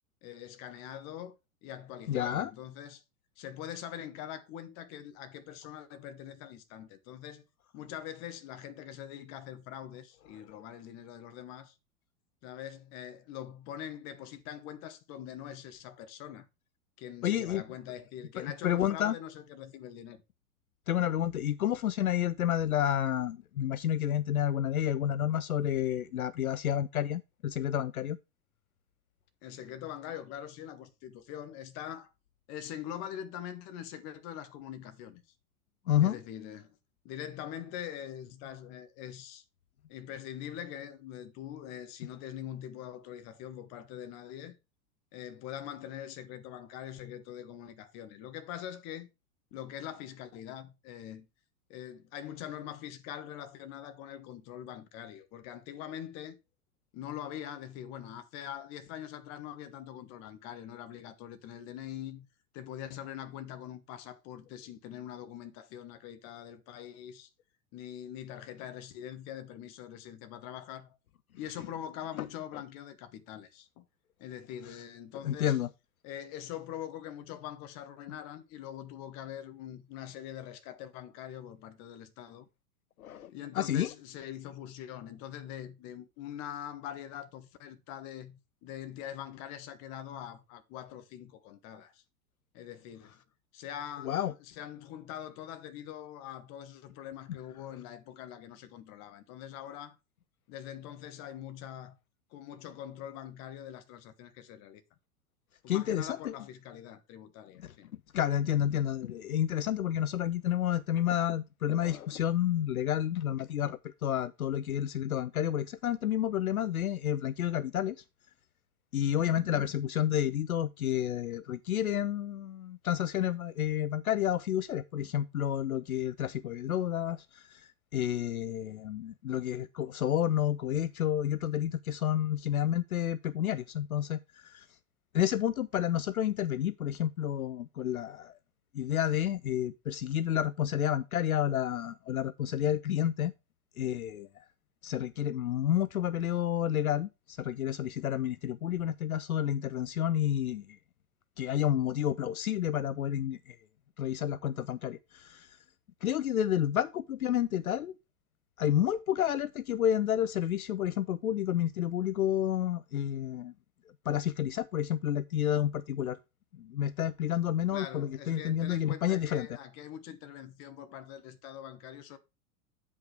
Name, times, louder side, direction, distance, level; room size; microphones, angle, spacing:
voice 1, 0.2-1.3 1.6-3.0 3.4-7.4 7.7-11.7 12.4-16.5 17.0-20.2 29.4-32.1 32.5-35.2 36.0-36.8 37.0-39.4 39.9-44.6 45.1-49.1 49.5-51.3 51.7-56.3 56.9-62.3 62.5-67.3 67.7-71.0 71.4-73.8 74.2-75.6 76.0-82.5 83.3-92.0 92.5-93.1 93.5-100.0 100.5-102.0 102.3-104.8 105.6-107.9 167.7-172.2, left 10 dB, 35° left, 1.2 m, -43 dB
voice 2, 2.1-2.5 17.2-17.6 18.4-19.2 20.9-28.2 35.9-36.2 75.2-75.7 83.0-83.9 94.0-94.3 105.7-106.3 107.6-107.7 108.1-118.0 118.9-134.7 135.1-138.3 138.7-143.3 143.8-144.3 144.8-150.7 151.4-153.6 154.0-155.6 156.0-157.9 158.6-163.5 164.1-166.2 166.6-169.5, left 11 dB, 75° left, 0.5 m, -30 dB
8.3 x 5.3 x 4.6 m
figure-of-eight pair, 90°, 43 cm